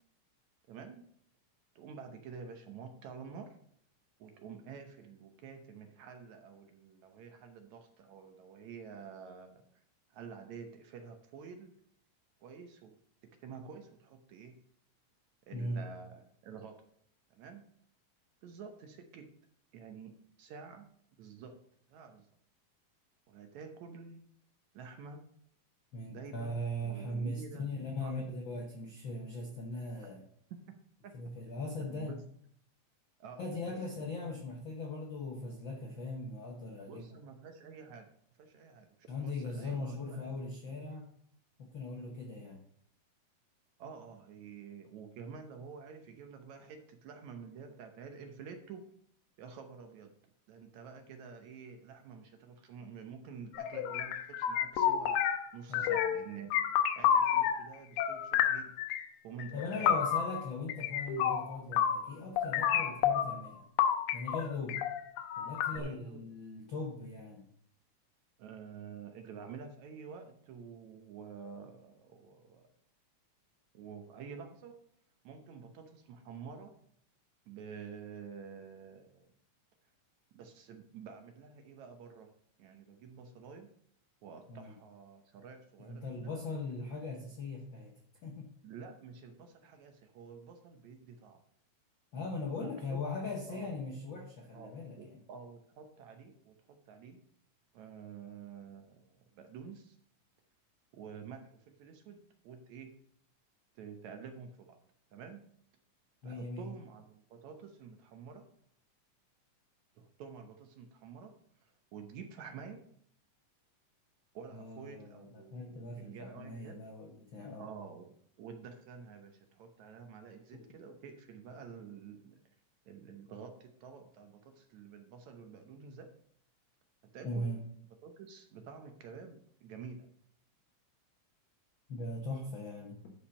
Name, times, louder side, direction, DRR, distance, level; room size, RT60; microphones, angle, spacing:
voice 1, 0.7-1.0 1.8-3.5 4.2-9.6 10.1-11.7 12.4-13.0 13.4-14.5 15.5-16.8 17.4-17.7 18.4-19.3 19.7-20.9 21.2-21.6 21.9-22.2 23.3-24.2 24.8-25.2 26.1-26.5 26.8-27.7 28.0-28.2 30.5-30.8 31.0-31.3 32.0-32.2 33.2-33.5 36.9-38.1 38.4-38.9 39.2-40.3 43.8-48.9 49.4-50.1 50.5-55.2 55.5-56.6 57.0-58.7 59.2-60.0 65.7-66.3 68.4-72.6 73.7-74.8 75.3-76.7 77.5-79.2 80.3-82.3 82.6-83.7 84.2-86.3 88.6-91.4 92.6-93.0 93.5-93.7 94.5-97.2 97.7-99.0 99.4-99.9 100.9-102.9 103.8-104.8 105.1-105.5 106.2-108.4 110.0-111.3 111.9-112.8 114.4-116.8 117.6-122.4 122.9-126.1 127.1-127.5 128.0-130.1, right 6 dB, 70° right, 6 dB, 2.0 m, -49 dB
voice 2, 15.5-15.8 25.9-30.2 31.1-32.2 33.4-37.2 39.1-41.1 41.6-42.6 55.7-56.0 59.5-63.7 64.1-64.8 65.4-67.4 84.5-84.7 85.8-87.9 88.2-88.5 92.1-95.2 106.2-106.7 114.5-117.7 120.5-120.7 127.2-127.6 131.9-133.1, left 2 dB, 65° left, 1 dB, 1.2 m, -40 dB
sound 1, 53.5-55.5 55.7-56.2 56.5-57.7 58.0-59.0 59.4-62.1 62.4-63.5 63.8-65.8, left 9 dB, 90° left, 2.5 m, -30 dB
11.5 x 5.0 x 5.3 m, 0.64 s
omnidirectional pair, 3.9 m